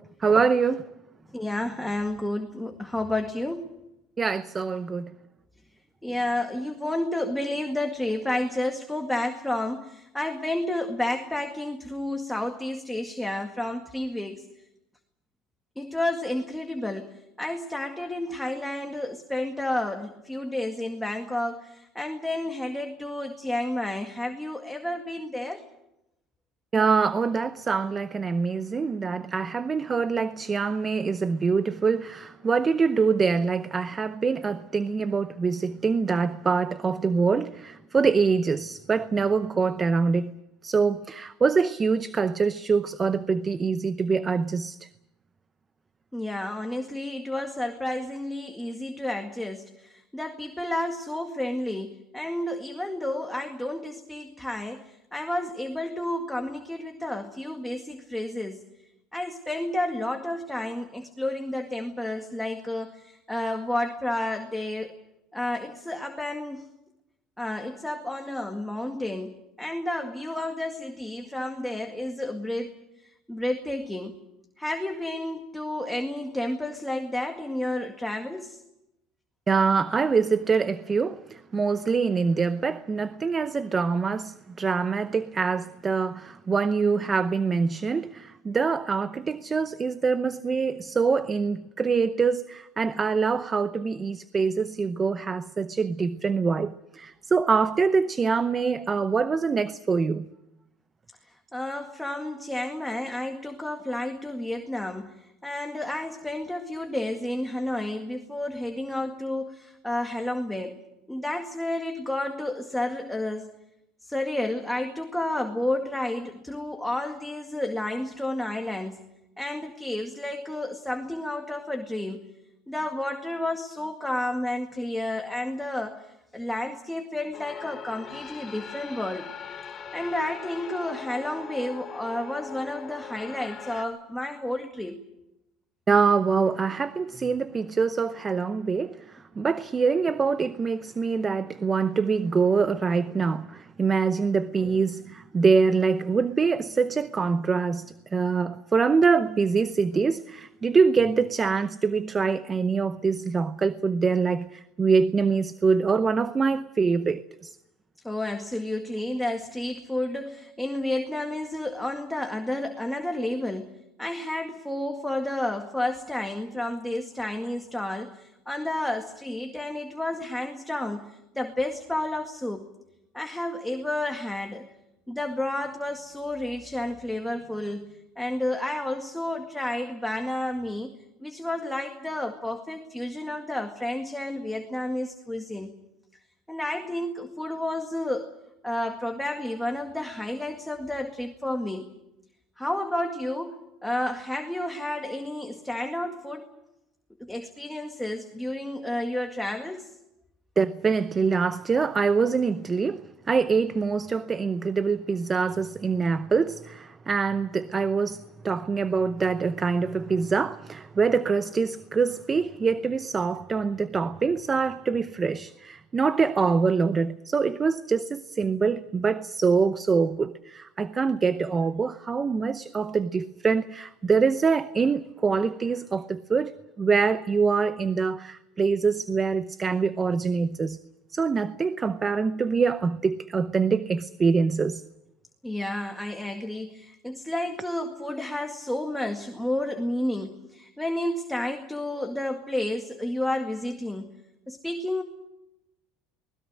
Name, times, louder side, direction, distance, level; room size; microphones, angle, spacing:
voice 1, 0.2-0.9 4.2-5.1 26.7-40.3 40.6-44.9 79.5-100.2 135.9-147.9 148.1-157.6 200.6-230.8 231.1-234.8, right 5 dB, 25° right, 0.8 m, -24 dB
voice 2, 1.3-3.6 6.0-14.5 15.8-25.6 46.1-58.6 59.1-64.9 65.3-66.7 67.4-72.7 73.3-74.2 74.6-78.6 101.5-110.7 111.1-113.5 114.0-119.0 119.4-122.3 122.7-129.3 129.9-135.0 144.6-144.8 158.0-163.7 164.0-172.7 173.1-174.7 175.1-177.9 178.2-180.9 181.2-185.7 186.5-188.3 188.6-191.9 192.6-196.5 197.2-199.9 235.4-244.1 244.5-245.0, left 1 dB, 5° left, 1.9 m, -31 dB
sound 1, 127.3-133.8, left 6 dB, 35° left, 2.7 m, -41 dB
29.0 x 20.0 x 6.4 m
supercardioid pair, 110°, 0 cm